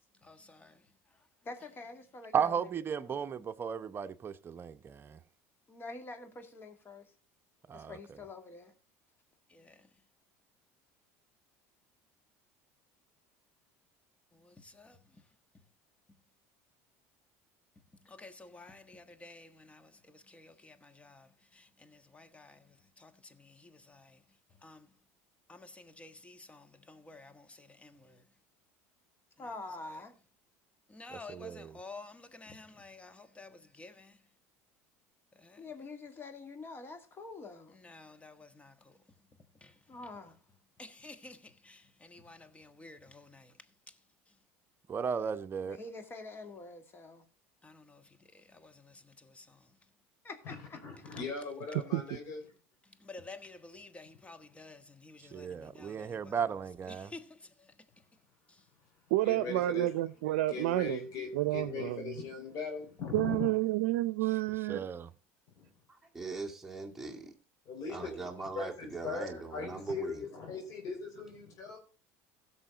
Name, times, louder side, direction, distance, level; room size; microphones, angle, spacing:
voice 1, 0.2-0.8 9.5-9.9 14.4-15.0 18.0-22.6 23.0-24.2 24.6-24.9 25.5-28.2 30.9-34.1 35.4-35.6 37.7-38.7 39.6-39.7 40.8-43.5 47.6-48.0 48.3-49.6 53.0-56.3 56.9-57.7, left 3 dB, 20° left, 1.3 m, -52 dB
voice 2, 1.4-3.0 5.7-7.1 7.7-8.7 29.4-30.1 35.6-37.7 39.9-40.4 45.6-47.2 50.2-51.1, left 3 dB, 35° left, 2.6 m, -46 dB
voice 3, 2.3-5.2 7.7-8.0 31.1-31.8 44.9-45.8 55.3-57.1 64.7-65.1, right 7 dB, 30° right, 0.8 m, -35 dB
voice 4, 50.8-52.4 59.2-59.9 60.5-63.6 65.6-65.7 67.7-68.1 68.6-71.8, left 4 dB, 55° left, 4.4 m, -40 dB
voice 5, 59.1-61.0 61.3-62.1 63.1-64.9, right 16 dB, 85° right, 0.5 m, -30 dB
voice 6, 65.9-67.3 67.9-70.3, right 3 dB, 5° right, 2.6 m, -41 dB
16.0 x 6.4 x 3.9 m
supercardioid pair, 95°, 7 cm